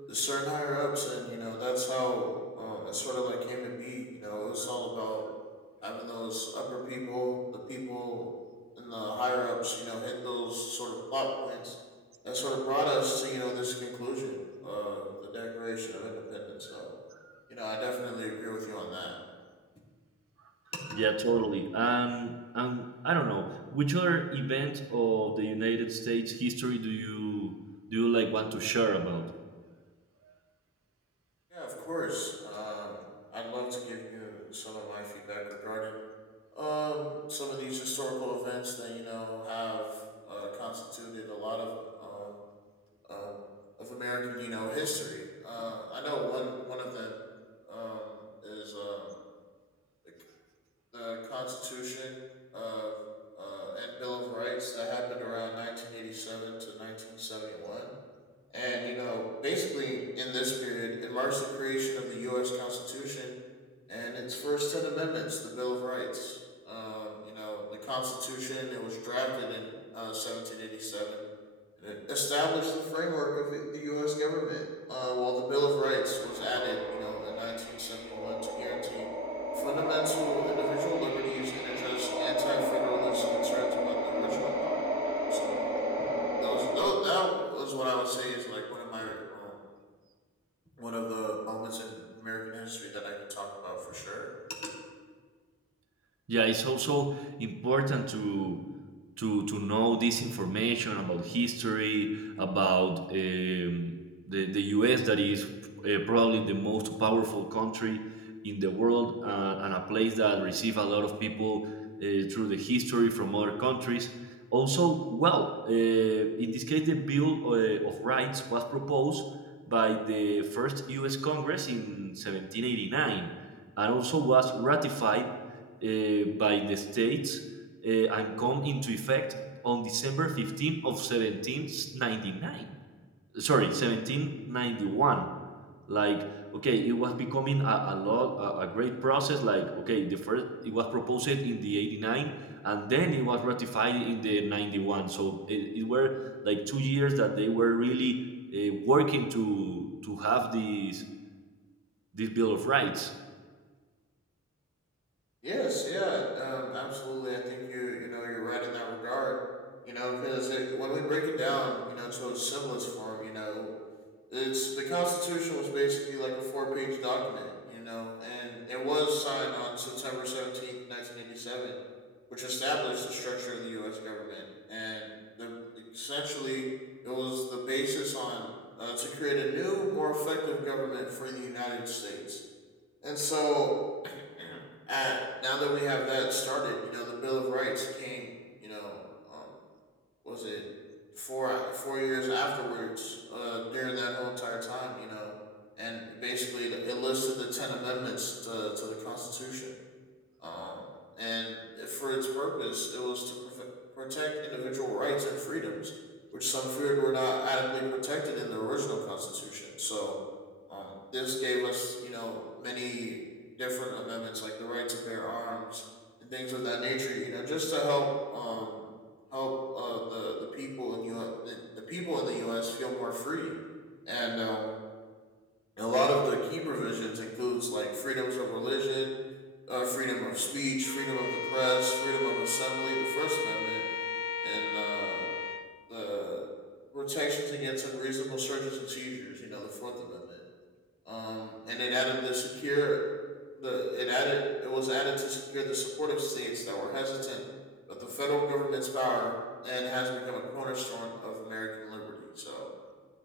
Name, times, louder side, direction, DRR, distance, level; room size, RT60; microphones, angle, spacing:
voice 1, 0.1-5.2 5.8-8.3 8.8-11.8 12.2-16.9 17.5-19.2 31.5-36.0 36.6-40.0 40.3-42.4 43.1-43.4 43.8-47.2 47.7-49.1 50.9-52.2 52.5-53.0 53.4-57.9 58.5-63.3 63.9-66.4 66.7-71.2 71.8-79.1 79.6-84.7 85.3-85.6 86.4-89.6 90.8-94.6 155.4-159.3 159.9-163.7 164.3-171.8 172.3-175.1 175.4-176.6 177.0-182.4 183.0-183.7 184.0-188.3 188.6-189.0 189.3-189.5 190.2-190.6 191.2-195.3 195.8-199.7 200.4-200.9 201.2-203.6 204.0-205.9 206.3-210.1 210.7-213.2 213.6-215.8 216.2-218.8 219.3-221.6 221.9-223.5 224.1-224.8 225.8-229.1 229.7-233.9 234.4-235.3 235.9-236.4 236.9-240.4 241.1-243.0 243.6-247.4 247.9-249.4 249.6-252.7, equal, 25° left, -3 dB, 1.8 m, -34 dB
voice 2, 20.9-27.5 27.9-29.3 96.3-98.6 99.2-104.0 104.3-105.5 105.8-108.0 108.4-114.1 114.5-119.2 119.7-123.3 123.8-125.3 125.8-127.4 127.8-129.4 129.6-132.8 133.3-135.3 135.9-136.3 136.5-142.3 142.6-148.2 148.5-151.0 152.1-153.1, right 4 dB, 75° right, 6 dB, 0.5 m, -29 dB
sound 1, 76.0-86.8, equal, 20° right, 2.9 m, -33 dB
Bowed string instrument, 230.8-235.7, left 6 dB, 80° left, 0.5 m, -34 dB
11.5 x 10.5 x 2.4 m, 1.5 s
head